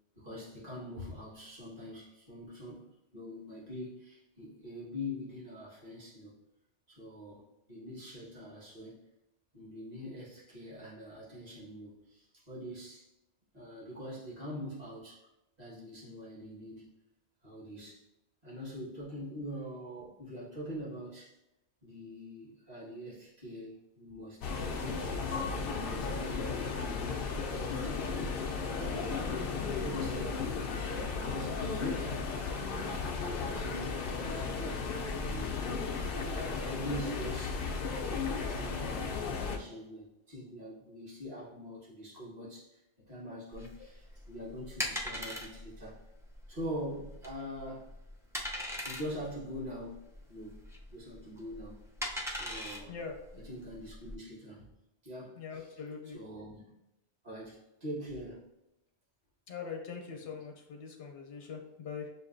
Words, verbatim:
because they can't move out sometimes. Some some you might be uh, be within our fence, you know. So they need shelter as well. Mm, They need health care and uh, attention. You know. All this uh, because they can't move out. That's the reason why they need all this. And also talking, uh, if you are talking about the uh, the health care, we must we think we, are, we still have more to discuss, but the time has gone. We are going to discuss about it later. So, uh, we just have to go now. We just have to go now. So, Yeah, I think I can discuss this later. Yeah. yeah, absolutely. So, alright, take care. All right, thank you so much for this conversation. Bye.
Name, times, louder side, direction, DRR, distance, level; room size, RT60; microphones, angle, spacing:
voice 1, 0.1-2.8 3.1-6.3 6.9-7.4 7.7-9.0 9.5-13.1 13.5-15.2 15.6-16.9 17.4-18.0 18.4-21.3 21.8-25.2 25.7-27.2 27.5-29.6 29.8-33.0 33.3-34.8 35.2-35.7 36.0-37.6 38.0-42.8 43.1-46.0 46.5-47.9 48.8-50.0 50.3-51.8 52.4-52.9 53.4-54.7 55.0-55.7 56.1-56.6 57.2-58.4, equal, 35° right, -8 dB, 1.6 m, -44 dB
park ambient kids birds, 24.4-39.6, left 4 dB, 60° left, 0.7 m, -35 dB
sound 1, 43.5-54.2, left 1 dB, 5° right, 0.3 m, -40 dB
voice 2, 52.9-53.4 55.4-56.2 59.5-62.1, left 5 dB, 85° left, 2 dB, 1.0 m, -42 dB
6.7 x 2.6 x 2.5 m, 0.90 s
omnidirectional pair, 1.2 m